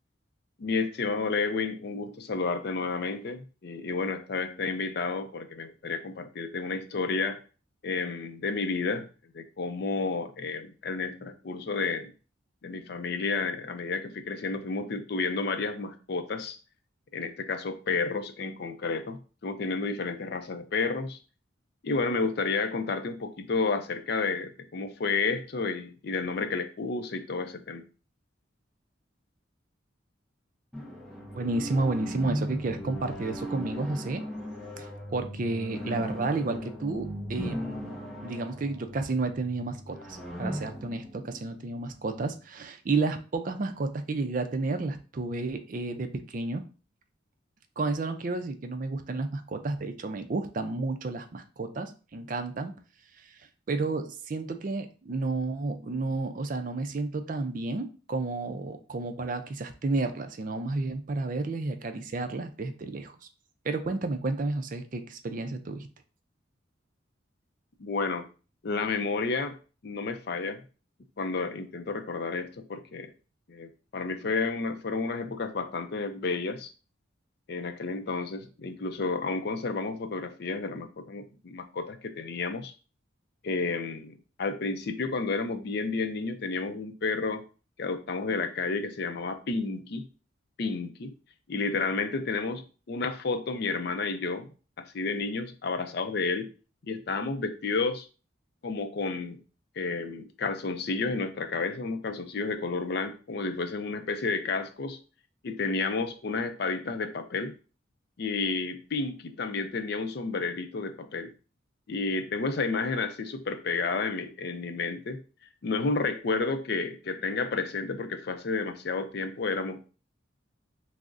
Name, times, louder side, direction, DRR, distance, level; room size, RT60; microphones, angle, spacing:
voice 1, 0.6-7.4 7.8-9.1 9.3-12.1 12.6-16.6 17.1-21.2 21.8-27.8 67.8-68.3 68.6-69.6 69.8-70.6 71.2-73.1 73.5-76.7 77.5-82.7 83.4-87.4 87.8-90.0 90.6-91.1 91.5-94.5 94.8-96.5 96.8-98.1 98.6-99.4 99.8-105.0 105.4-107.5 108.2-111.3 111.9-115.2 115.6-119.8, left 4 dB, 55° left, 8 dB, 0.4 m, -31 dB
sound 1, 30.7-42.4, equal, ahead, 0.7 m, -38 dB
voice 2, 31.3-34.2 34.8-46.6 47.8-52.7 53.2-63.3 63.6-65.9, right 3 dB, 45° right, 8 dB, 0.4 m, -31 dB
6.0 x 2.1 x 2.5 m, 0.36 s
head